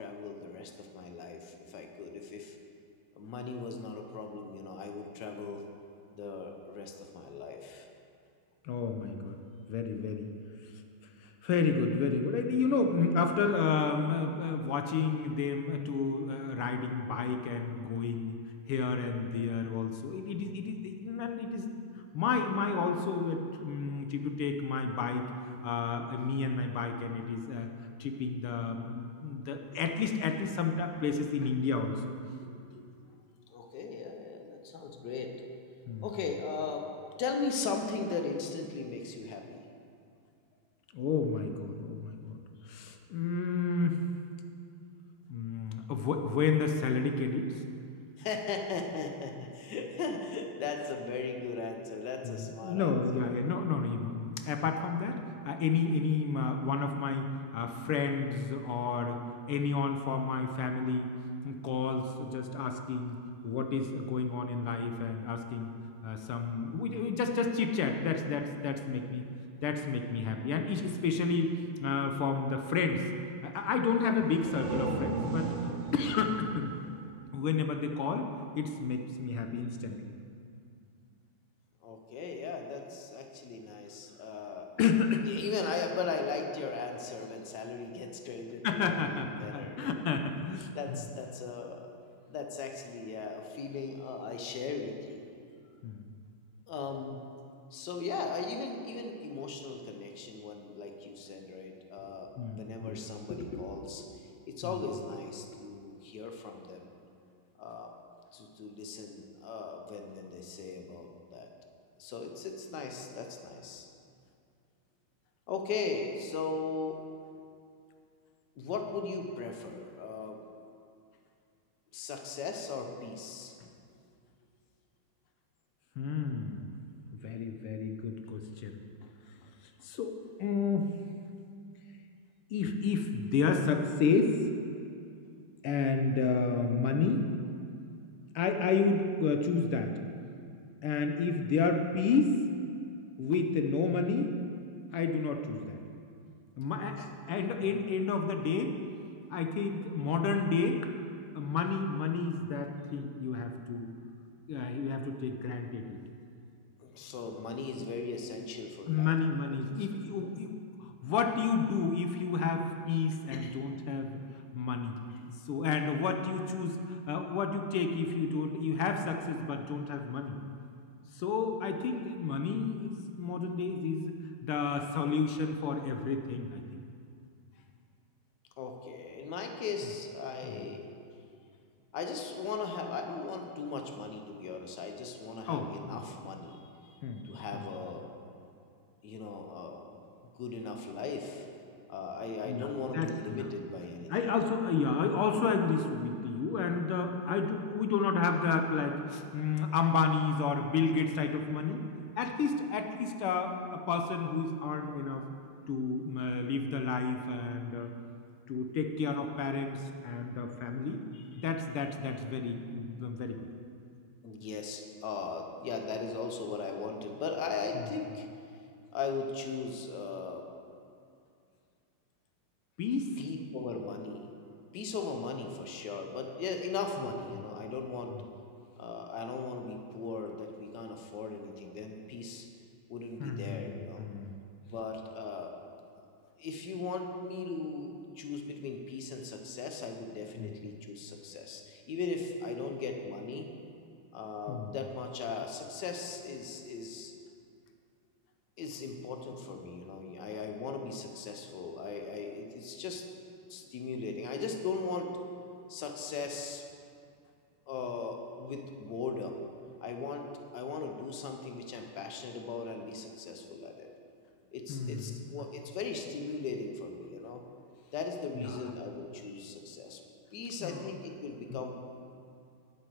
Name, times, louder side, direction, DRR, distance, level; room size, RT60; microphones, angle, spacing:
voice 1, 0.0-2.6 3.2-5.6 6.1-7.9 29.7-29.8 32.4-32.9 33.5-35.4 36.0-36.9 37.2-39.7 48.2-53.3 81.8-84.7 85.2-89.9 90.7-91.9 92.3-95.3 96.7-97.2 97.7-106.9 107.6-107.9 108.3-111.5 112.0-113.9 115.5-117.0 118.6-120.4 121.9-123.7 146.9-147.0 147.6-147.8 156.8-159.1 159.7-159.9 163.3-163.6 178.6-180.9 181.3-181.4 181.9-188.1 189.0-189.8 190.4-191.5 191.9-194.3 211.1-211.3 212.0-212.2 214.2-218.3 218.9-220.5 223.2-224.3 224.7-228.1 228.8-232.5 232.9-234.0 234.7-235.5 236.4-243.5 244.1-247.3 248.6-253.0 253.5-255.1 255.7-256.6 257.7-259.5 259.8-260.3 260.5-263.9 264.5-267.4 267.9-270.0 270.3-271.7, left 5 dB, 65° left, 4 dB, 1.2 m, -38 dB
voice 2, 8.6-9.4 9.7-10.3 11.2-18.4 18.7-21.7 22.1-25.3 25.6-27.7 28.0-32.0 35.9-36.1 40.9-42.4 42.7-44.0 45.3-47.5 52.2-59.2 59.5-61.2 61.4-65.7 66.0-69.2 69.6-71.5 71.8-73.0 73.4-76.7 77.3-78.3 78.6-80.2 84.8-85.3 88.6-91.0 95.8-96.0 102.4-103.0 104.6-104.8 126.0-126.7 127.2-128.8 129.8-130.1 130.4-131.0 132.5-134.4 135.6-137.3 138.4-140.0 140.8-142.4 143.2-144.3 144.9-145.8 146.6-148.7 149.3-150.8 151.4-153.9 154.5-156.0 158.9-160.5 160.8-164.2 164.5-170.4 171.1-174.1 174.4-176.8 180.4-180.6 185.5-186.0 187.0-187.3 187.5-187.7 192.5-193.5 194.1-201.9 202.2-205.2 205.7-207.9 208.5-211.0 211.4-213.5 222.8-223.1 228.1-228.2 233.2-234.4 240.4-240.5 244.5-244.8 264.7-265.2 268.4-268.6 270.6-270.9 271.5-271.6, left 5 dB, 90° left, 6 dB, 1.6 m, -31 dB
sound 1, 74.2-77.8, right 4 dB, 65° right, 0.7 m, -36 dB
9.6 x 7.6 x 4.6 m, 2.4 s
omnidirectional pair, 2.4 m